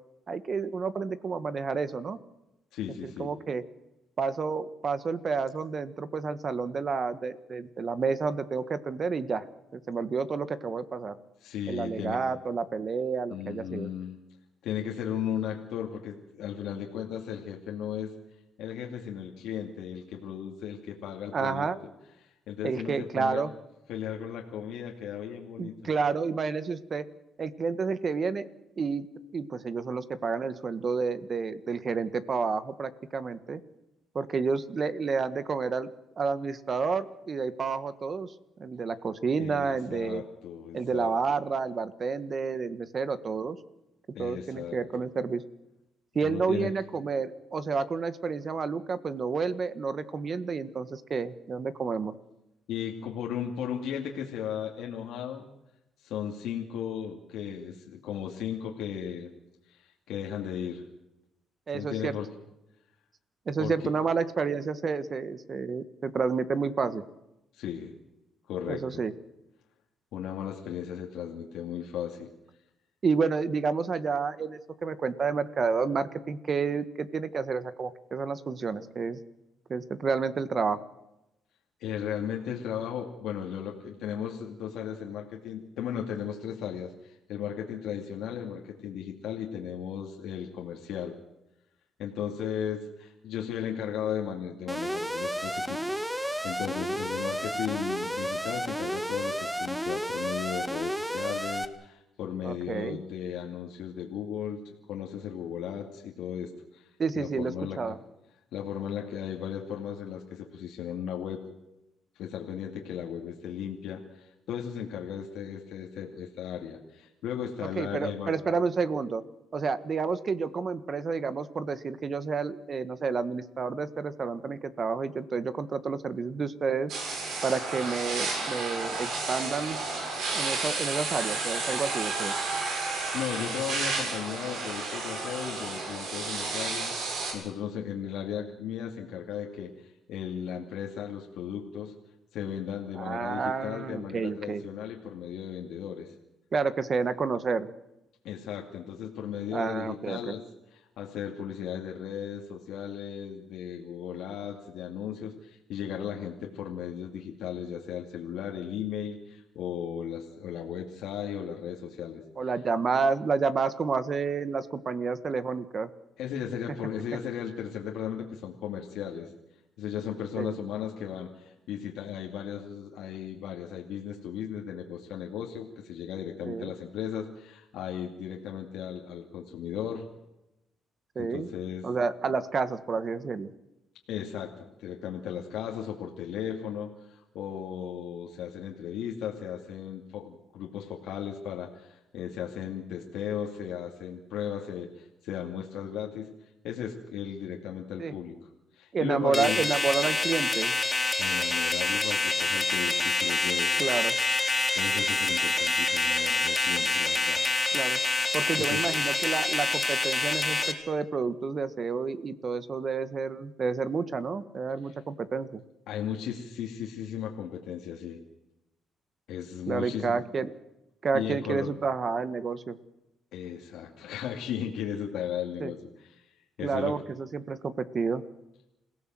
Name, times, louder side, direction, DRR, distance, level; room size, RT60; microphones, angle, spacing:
voice 1, 0.3-2.2 3.0-3.6 4.2-9.4 9.7-11.1 11.7-13.9 21.3-21.8 22.6-23.5 25.6-27.0 27.4-28.5 28.8-29.1 29.3-33.6 34.1-35.9 36.2-38.3 38.6-40.2 40.7-43.6 44.2-45.4 46.1-52.1 61.7-62.1 63.4-67.0 68.7-69.1 73.0-79.2 79.7-80.8 102.4-103.0 107.0-108.0 117.7-119.2 119.5-126.9 127.4-129.8 130.3-132.3 143.0-144.6 146.5-147.7 149.5-150.3 162.4-165.9 170.4-170.6 176.4-176.7 181.1-181.5 181.8-183.5 198.0-198.1 198.9-200.8 203.8-204.2 207.7-208.0 208.3-215.6 219.7-220.5 221.0-222.8 225.6-225.7 226.6-228.2, right 5 dB, 45° right, 13 dB, 1.6 m, -30 dB
voice 2, 2.7-3.3 11.4-12.2 13.3-14.2 14.6-18.1 18.6-21.7 22.2-23.4 23.9-25.7 39.4-41.1 44.1-44.8 46.2-46.7 52.7-55.5 56.0-59.3 59.7-60.9 61.7-62.3 63.6-63.7 67.5-67.9 68.5-69.0 70.1-72.3 81.8-91.2 92.0-106.9 107.1-107.8 108.5-111.4 112.2-118.4 132.8-136.9 137.3-141.9 142.3-146.1 148.2-150.4 150.7-162.2 166.2-169.3 169.8-180.1 181.2-181.9 184.1-196.3 196.6-198.3 198.7-199.6 201.2-203.7 204.7-207.4 208.6-208.8 215.9-218.2 219.3-220.2 221.1-221.7 223.3-226.3 226.6-226.9, left 9 dB, 90° left, 0 dB, 2.5 m, -36 dB
Alarm, 94.7-101.7, equal, 5° right, 1.9 m, -32 dB
sound 1, 126.9-137.3, right 3 dB, 75° right, 7.6 m, -32 dB
sound 2, 199.3-210.7, left 3 dB, 20° left, 4.6 m, -26 dB
27.5 x 17.0 x 7.8 m, 0.91 s
cardioid pair, 90°, 0 cm